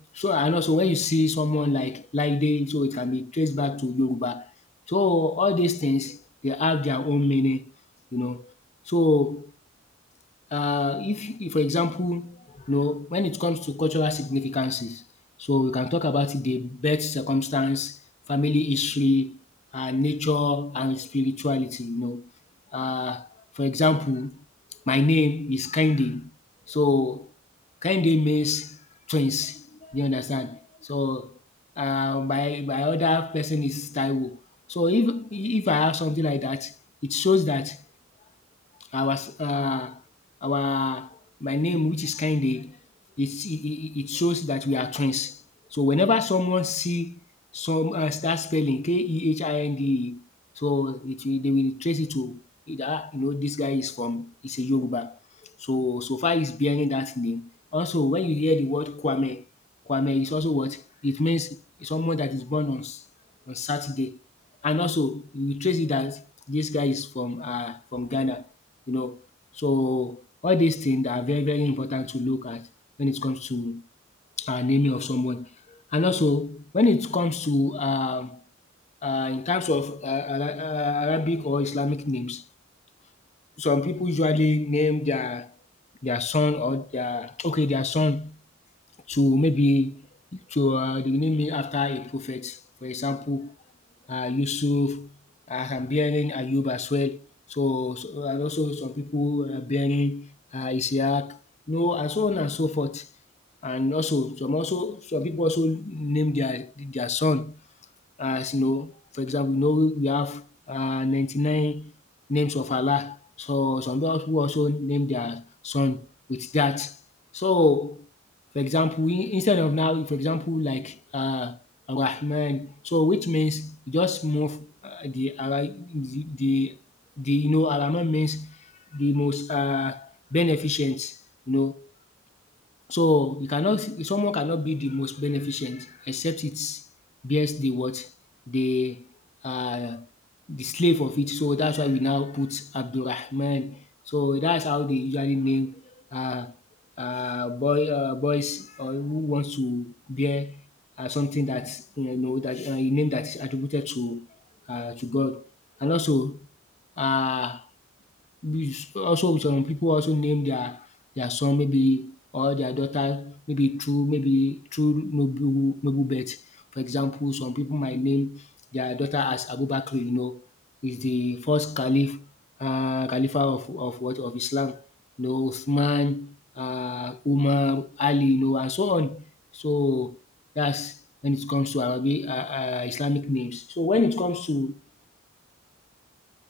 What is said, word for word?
So and also when you see someone like Laide, so it can be traced back to Yoruba. So all these things they have their own meaning, you know. So uh, if, if for example, you know, when it comes to cultural significances, so we can talk about the birth circumstance, family history, uh, nature, and spirituality. You know, uh, for example, my name is Kehinde, so Kehinde means twins. You understand? So uh, my my other person is Taiwo. So if if I have something like that, it shows that our uh, our my name, which is Kehinde, it, it it shows that we are twins. So whenever someone see some uh, start spelling K E H I N D E, so it will, they will trace it to either, you know, this guy is from, is a Yoruba. So so far he's bearing that name. Also, when you hear the word Kwame, Kwame is also what it means, someone that is born on s- on Saturday. And also you trace it that this guy is from uh from Ghana, you know. So all these things are very very important to look at when it comes to uh, naming of someone. And also when it comes to um, uh, in terms of uh, Ara- uh, Arabic or Islamic names, some people usually name their their son or their okay their son to maybe to uh, they will name me after a prophet. For example, uh, Yusuf, uh, I'm bearing Ayub as well. So, so and also some people are bearing uh, Isiaq, you know, and so on and so forth. And also some also some people also name their their son as, you know, for example, you know, we have uh, ninety-nine names of Allah. So some people also name their son with that. So for example, in- instead of now, for example, like uh, Rahman, so which means you just move uh, the, Ara- the the the you know Rahman means the most uh, beneficent, you know. So you cannot, someone cannot be the most beneficent except it bears the what, the uh the slave of it. So that's why we now put Abdulrahman. So that's how they usually name uh uh boy uh boys or who wants to bear uh, something that, you know, that uh, a name that is attributed to uh to God. And also uh we also some people also name their their son maybe or their daughter maybe through maybe through noble noble birth. For example, some people might name their daughter as Abubakar, you know, is the first caliph, uh, Khalifa of of what of Islam. You know, Uthman, uh, Umar, Ali, you know, and so on. So that's when it comes to Arabic uh, uh, Islamic names. So when it comes to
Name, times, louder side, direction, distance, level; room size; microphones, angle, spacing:
voice 1, 0.0-4.5 4.9-6.2 6.4-7.7 8.1-8.5 8.9-9.5 10.5-15.0 15.4-18.0 18.3-19.4 19.7-22.3 22.7-23.3 23.5-24.4 24.9-26.3 26.7-27.3 27.8-28.8 29.1-31.4 31.8-34.4 34.7-36.7 37.0-37.8 38.9-40.0 40.4-42.8 43.2-45.4 45.7-47.2 47.5-50.2 50.6-52.4 52.7-55.2 55.6-59.4 59.9-63.0 63.5-64.2 64.6-68.5 68.9-69.2 69.5-72.7 73.0-73.8 74.4-75.5 75.9-78.4 79.0-82.4 83.6-85.5 86.0-88.4 89.1-90.1 90.3-93.5 94.1-95.1 95.5-101.4 101.7-103.1 103.6-107.6 108.2-111.9 112.3-117.0 117.3-118.1 118.5-121.6 121.9-126.8 127.2-128.6 128.9-131.2 131.5-131.9 132.9-136.8 137.2-138.1 138.5-139.1 139.4-140.1 140.5-145.8 146.1-146.5 147.0-150.6 151.0-154.3 154.7-155.4 155.8-156.4 157.0-157.7 158.4-160.9 161.2-166.4 166.7-168.5 168.7-170.4 170.8-172.3 172.6-174.8 175.2-180.2 180.6-181.0 181.2-184.7, left 2 dB, 35° left, 0.8 m, -25 dB
13.0 x 10.5 x 2.5 m
head